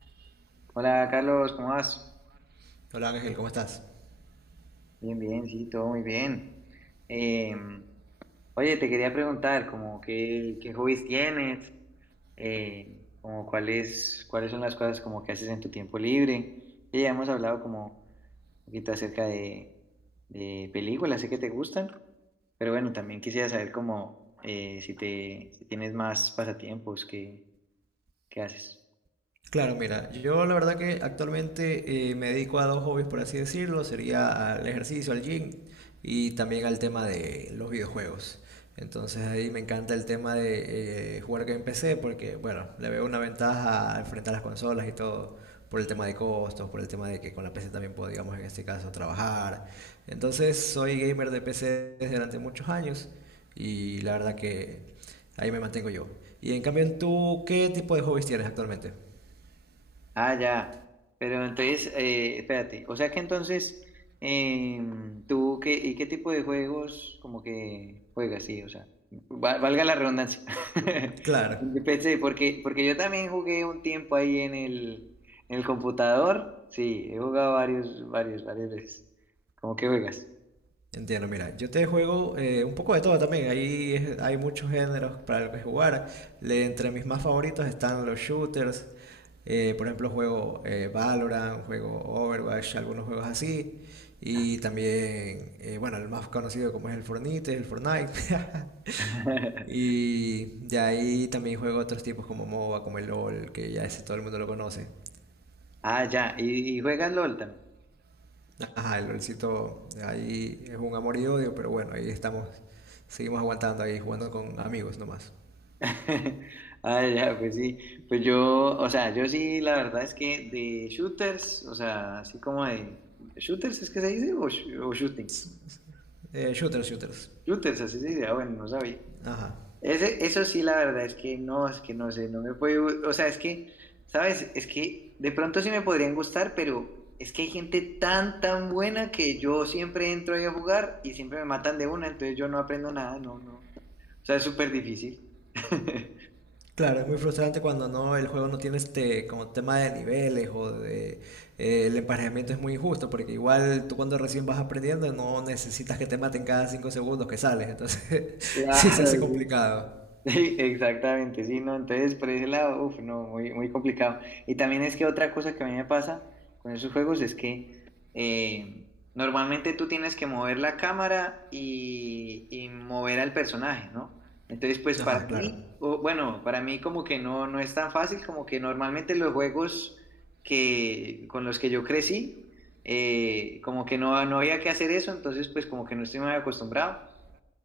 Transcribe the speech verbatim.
Hola Carlos, ¿cómo vas? Hola Ángel, ¿cómo estás? Bien, bien, sí, todo muy bien. Eh, Oye, te quería preguntar, como qué, qué hobbies tienes, eh, como cuáles, cuáles son las cosas como que haces en tu tiempo libre. Ya hemos hablado como un poquito acerca de, de películas, sé que te gustan, pero bueno, también quisiera saber como eh, si te, si tienes más pasatiempos que, que haces. Claro, mira, yo la verdad que actualmente eh, me dedico a dos hobbies, por así decirlo, sería al ejercicio, al gym y también al tema de los videojuegos. Entonces ahí me encanta el tema de eh, jugar en P C porque, bueno, le veo una ventaja al frente a las consolas y todo, por el tema de costos, por el tema de que con la P C también puedo, digamos, en este caso, trabajar. Entonces soy gamer de P C desde durante muchos años y la verdad que ahí me mantengo yo. Y en cambio, ¿tú qué tipo de hobbies tienes actualmente? Ah, ya. Pero entonces, eh, espérate. O sea que entonces, em, ¿tú qué, y qué tipo de juegos como que juegas? Sí, o sea, va- valga la redundancia. Claro. Yo pensé, porque, porque yo también jugué un tiempo ahí en el, en el computador. Sí, he jugado varios, varios, varias veces. ¿Cómo que juegas? Entiendo, mira, yo te juego eh, un poco de todo también, ahí es- hay muchos géneros para los que jugar. Le- entre mis más favoritos están los shooters, eh, por ejemplo juego eh, Valorant, juego Overwatch, algunos juegos así, y también, eh, bueno, el más conocido como es el Fortnite, el Fortnite, y de ahí también juego otros tipos como MOBA, como el LOL, que ya ese todo el mundo lo conoce. Ah, ya. ¿Y, y juegas LOL también? Ajá, el LOLcito ahí es un amor y odio, pero bueno, ahí estamos, seguimos aguantando ahí jugando con amigos nomás. Ah, ya, pues sí. Pues yo, o sea, yo sí, la verdad es que de shooters, o sea, así como de... ¿Shooters es que se dice o, sh- o shooting? Eh, shooters, shooters. Shooters, así se dice. Ah, bueno, no sabía. Ajá. Ese, eso sí, la verdad es que no, es que no sé, no me puede... O sea, es que, ¿sabes? Es que de pronto sí me podrían gustar, pero es que hay gente tan, tan buena que yo siempre entro ahí a jugar y siempre me matan de una, entonces yo no aprendo nada, no, no. O sea, es súper difícil. Claro, es muy frustrante cuando no el juego no tiene este como tema de niveles o de eh, el emparejamiento es muy injusto porque igual tú cuando recién vas aprendiendo no necesitas que te maten cada cinco segundos que sales, entonces sí se hace Claro, sí. complicado. Sí, exactamente, sí, no, entonces por ese lado, uff, no, muy, muy complicado. Y también es que otra cosa que a mí me pasa con esos juegos es que eh, normalmente tú tienes que mover la cámara y, y mover al personaje, ¿no? Entonces, pues para Ajá, claro. mí, o, bueno, para mí como que no, no es tan fácil, como que normalmente los juegos que, con los que yo crecí, eh, como que no, no había que hacer eso, entonces pues como que no estoy muy acostumbrado.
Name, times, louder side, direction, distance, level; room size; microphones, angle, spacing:
voice 1, 0.8-2.0 5.0-6.4 7.1-7.8 8.6-11.6 12.4-12.9 13.2-16.5 16.9-17.9 18.7-19.6 20.3-21.9 22.6-24.1 24.4-27.4 28.4-28.7 60.2-60.7 61.2-63.7 64.2-68.8 69.1-71.3 71.6-75.0 75.3-79.0 79.6-80.2 94.3-94.4 99.0-99.7 105.8-107.6 115.8-125.5 127.5-129.0 129.8-136.9 137.2-143.6 144.2-145.2 145.5-146.3 158.5-159.5 160.2-166.2 166.6-167.6 168.1-168.8 169.2-174.1 174.5-175.5 175.8-179.9 180.4-182.3 182.8-187.0, right 1 dB, 10° right, 0.5 m, -29 dB
voice 2, 2.9-3.8 29.5-53.0 53.6-54.8 55.1-56.1 56.4-58.9 71.2-71.6 80.9-99.2 99.7-104.9 108.6-112.5 112.9-115.3 125.3-125.8 126.3-127.3 129.2-129.5 146.8-159.8 175.0-175.5, right 3 dB, 55° right, 0.7 m, -29 dB
22.5 x 7.7 x 5.0 m
head